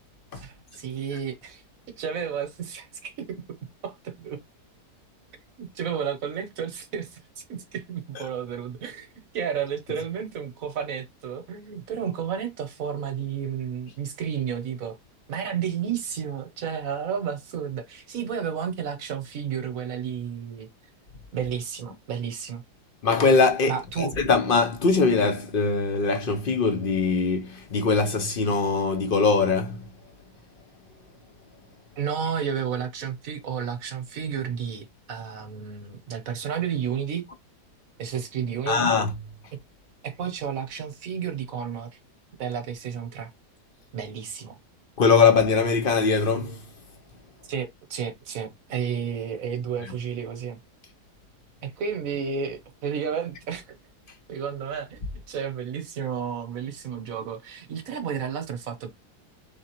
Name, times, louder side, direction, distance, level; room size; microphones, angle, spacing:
voice 1, 0.3-1.6 2.0-3.4 3.8-4.4 5.6-15.0 15.3-20.7 21.3-22.6 23.7-24.1 32.0-37.3 38.0-38.9 40.0-41.9 42.4-43.3 43.9-44.6 47.4-50.6 51.6-53.7 54.3-55.0 55.3-58.9, right 7 dB, 60° right, 1.2 m, -32 dB
voice 2, 23.0-29.9 38.7-39.1 45.0-46.7, left 4 dB, 55° left, 0.6 m, -22 dB
3.7 x 3.5 x 2.8 m
omnidirectional pair, 1.7 m